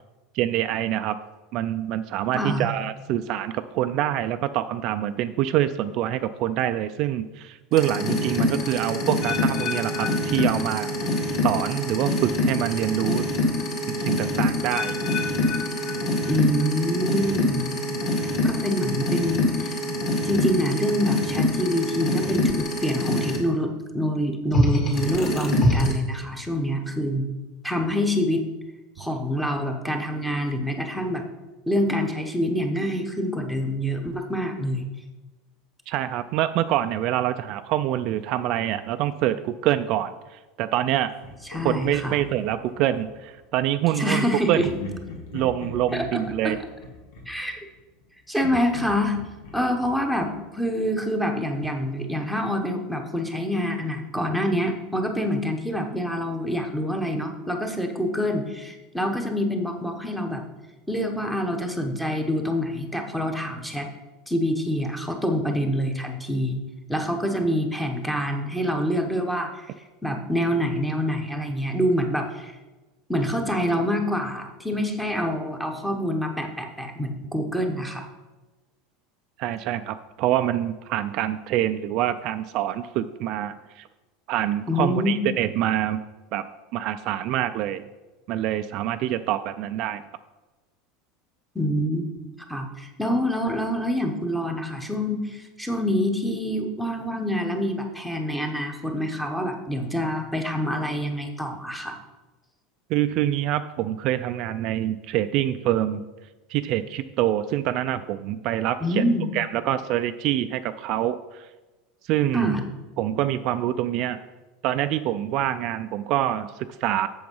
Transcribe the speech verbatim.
Gen เอ ไอ เนี่ยครับมันมันสามารถที่จะสื่อสารกับคนได้แล้วก็ตอบคำถามเหมือนเป็นผู้ช่วยส่วนตัวให้กับคนได้เลย ซึ่งเบื้องหลังจริง ๆ มันก็คือเอาพวก data พวกเนี้ยแหละครับ ที่เอามาสอนหรือว่าฝึกให้มันเรียนรู้สิ่งต่าง ๆ ได้ อืม ก็เป็นเหมือนเป็น จริง ๆ อะ เรื่องแบบ ChatGPT ก็เป็นจุดเปลี่ยนของเทคโนโล โนโล โนโลยีโลกเราเหมือนกันเลยนะคะ ช่วงเนี้ย คือทำให้ชีวิตของเราแบบการทำงาน หรือแม้กระทั่งแบบเรื่องการใช้ชีวิตเนี่ยง่ายขึ้นกว่าเดิมเยอะมาก ๆ เลย ใช่ครับ เมื่อ เมื่อก่อนเนี่ยเวลาเราจะหาข้อมูลหรือทำอะไรอะ เราต้องเซิร์ชกูเกิลก่อน แต่ตอนเนี้ยใช่คนไม่ ค่ไม่ะ เซิร์ชแล้วกูเกิล ตอนนี้หุ้น ใชหุ้น กูเกิล ลง ลงดิ่งเลย ใช่ไหมคะ? เออ เพราะว่าแบบคือ คือแบบอย่าง อย่าง อย่างถ้าออยเป็นแบบคนใช้งานน่ะ ก่อนหน้าเนี้ยออยก็เป็นเหมือนกันที่แบบเวลาเราอยากรู้อะไรเนาะ เราก็เซิร์ชกูเกิล แล้วก็จะมีเป็นบล็อก ๆ ให้เราแบบเลือกว่า อา เราจะสนใจดูตรงไหน แต่พอเราถาม ChatGPT อะ เขาตรงประเด็นเลยทันที แล้วเขาก็จะมีแผนการให้เราเลือกด้วยว่า แบบแนวไหน แนวไหน อะไรเงี้ย ดูเหมือนแบบ เหมือนเข้าใจเรามากกว่า ที่ไม่ใช่เอา เอาข้อมูลมาแปะ ๆ ๆ เหมือนกูเกิลน่ะค่ะ ใช่ ๆ ครับ เพราะว่ามันผ่านการเทรน หรือว่าการสอนฝึกมา ผ่านอืข้อมูลในอินเทอร์เน็ตม มาแบบมหาศาลมากเลย มันเลยสามารถที่จะตอบแบบนั้นได้ครับ อืม ค่ะ แล้ว แล้ว แล้ว แล้วอย่างคุณรอนน่ะค่ะ ช่วง ช่วงนี้ที่ว่าง ว่างงานแล้วมีแบบ แพลน ในอนาคตไหมคะว่าแบบเดี๋ยวจะไปทำอะไรยังไงต่ออะค่ะ? คือ คืองี้ครับ ผมเคยทำงานใน trading firm ที่เทรด Crypto ซึ่งตอนนั้นน่ะผมไปรับอืเขียนโปรแกรม ม แล้วก็ strategy ให้กับเขา ซึ่งค่ะ ผมก็มีความรู้ตรงเนี้ย ตอนเนี้ยที่ผมว่างงาน ผมก็ศึกษา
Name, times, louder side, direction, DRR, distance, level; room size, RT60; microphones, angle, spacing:
voice 1, 0.3-1.2 1.5-10.9 11.4-13.2 13.9-15.0 35.9-41.1 41.6-44.7 45.3-46.6 79.4-83.9 84.3-86.0 86.3-86.5 86.7-87.9 88.3-90.0 102.9-106.0 106.5-109.0 109.3-111.5 112.1-112.6 113.0-114.2 114.6-117.1, right 12 dB, 45° right, 10 dB, 0.3 m, -25 dB
voice 2, 2.3-2.7 16.3-17.8 18.4-19.8 20.2-27.3 27.6-28.4 29.0-31.2 31.7-34.9 41.4-42.2 44.0-44.7 45.9-46.1 46.4-46.5 47.3-47.6 48.3-49.2 49.5-60.4 60.9-63.9 64.3-66.6 66.9-69.7 70.0-72.5 73.1-78.1 84.7-85.1 91.5-102.0 108.8-109.3 112.3-112.6, equal, ahead, 4 dB, 0.9 m, -26 dB
sound 1, 7.7-23.4 24.5-25.9, left 1 dB, 30° left, 2.0 m, -25 dB
sound 2, 9.2-11.2 11.5-11.9 12.6-12.7 14.7-16.7 17.0-17.4 18.1-18.2, left 7 dB, 55° left, 1.1 m, -35 dB
Laughter, 41.2-43.3 44.5-48.0 48.4-51.2, left 2 dB, 85° left, 2.4 m, -41 dB
7.7 x 7.1 x 5.4 m, 1.2 s
supercardioid pair, 155°, 0 cm